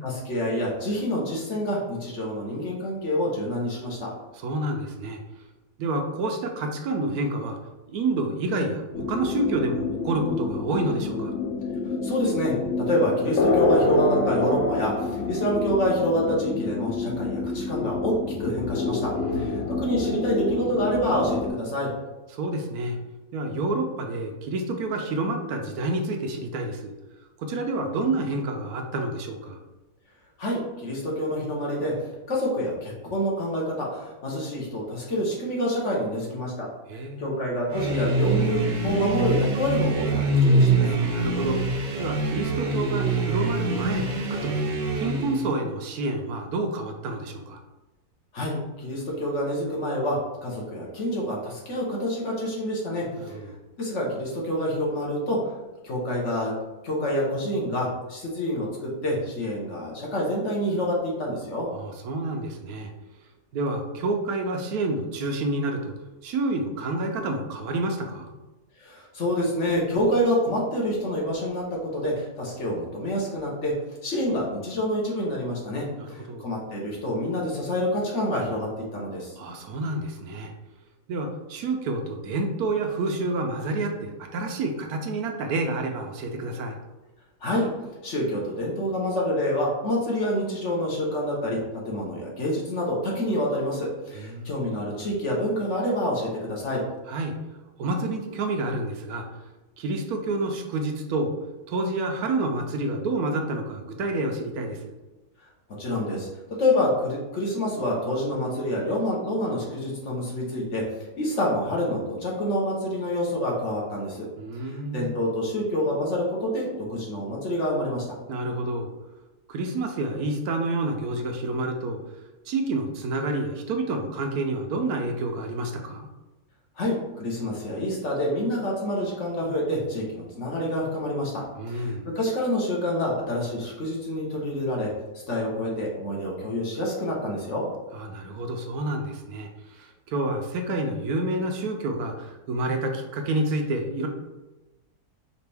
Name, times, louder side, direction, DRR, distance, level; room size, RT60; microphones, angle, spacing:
voice 1, 0.0-4.1 11.8-21.9 30.4-31.9 32.3-36.7 37.2-41.0 48.3-53.4 53.8-55.5 55.8-56.5 56.8-61.7 68.8-73.7 74.0-79.4 87.4-87.7 88.0-91.6 91.8-96.8 105.8-106.3 106.6-110.8 111.2-114.3 114.9-118.0 126.8-134.9 135.3-137.6, equal, 50° left, -3 dB, 1.2 m, -27 dB
voice 2, 4.3-5.2 5.8-7.6 7.9-11.3 19.1-19.7 22.3-23.0 23.3-26.9 27.4-29.6 36.9-37.3 41.0-41.6 42.0-44.6 44.9-47.6 53.2-53.5 61.7-62.9 63.5-65.9 66.2-68.4 76.0-76.5 79.4-80.5 81.1-86.7 94.1-94.5 97.1-97.3 97.8-99.4 99.8-101.3 101.7-104.9 114.4-115.1 118.3-118.9 119.5-122.0 122.4-126.1 131.6-132.1 137.9-144.1, right 2 dB, 75° right, 3 dB, 1.0 m, -29 dB
sound 1, 8.9-21.5, left 3 dB, 70° left, 0.7 m, -27 dB
sound 2, 37.7-45.5, right 2 dB, 55° right, 0.7 m, -24 dB
5.1 x 2.5 x 3.3 m, 1.1 s
omnidirectional pair, 1.7 m